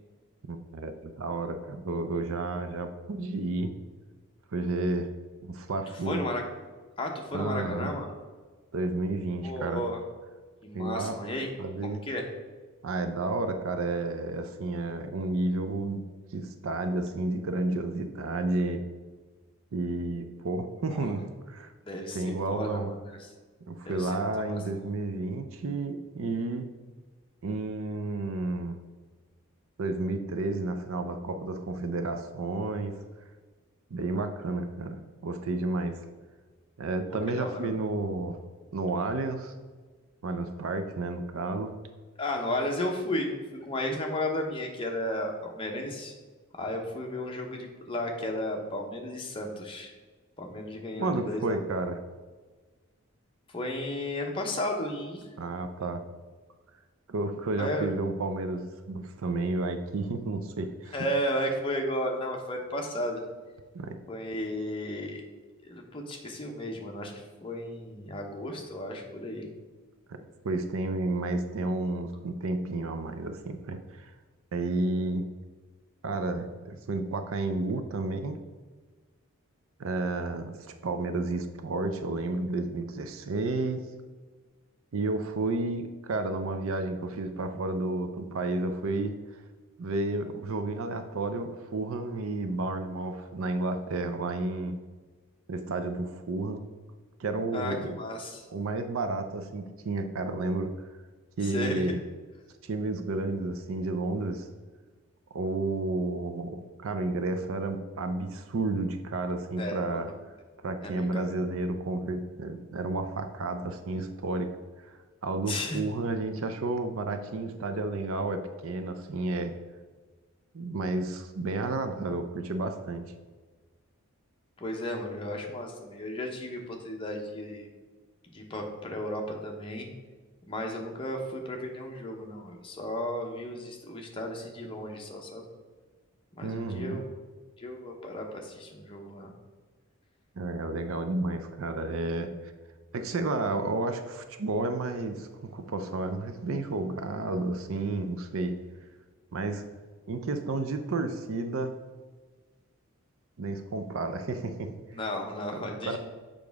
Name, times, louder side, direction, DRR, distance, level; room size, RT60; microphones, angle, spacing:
voice 1, 0.5-3.7 4.5-5.1 5.4-6.2 7.3-7.9 8.7-9.8 10.7-11.2 11.6-12.0 12.8-16.0 16.3-18.8 19.7-21.7 22.1-22.9 23.7-26.7 27.4-28.8 29.8-33.0 33.9-36.0 36.8-38.4 38.7-39.5 40.2-41.8 51.0-52.0 55.4-56.0 57.1-61.0 63.7-64.0 70.4-74.1 74.5-75.3 76.0-78.4 79.8-80.6 80.8-83.8 84.9-89.1 89.8-94.8 95.5-96.6 97.2-98.0 98.5-100.7 101.4-102.0 102.6-104.5 105.3-110.1 110.6-114.5 114.8-119.5 120.5-123.1 136.4-137.0 140.4-142.3 142.9-148.6 149.3-149.6 150.1-151.7 153.4-155.0 155.8-156.0, right 2 dB, 65° right, 8 dB, 0.5 m, -31 dB
voice 2, 6.0-6.4 7.0-8.1 9.4-10.0 10.6-11.5 11.8-12.2 20.9-21.1 21.8-23.3 23.9-24.6 37.1-37.7 42.2-46.1 46.5-49.9 50.4-51.6 53.5-55.3 57.6-57.9 60.9-63.2 64.1-65.2 65.6-69.5 97.5-98.5 101.4-101.9 109.6-110.1 110.8-111.3 115.5-115.8 124.6-127.7 128.3-129.9 130.5-135.4 136.3-137.0 137.6-139.3 154.9-156.0, left 1 dB, 25° left, 1 dB, 0.9 m, -34 dB
6.7 x 5.1 x 3.5 m, 1.4 s
head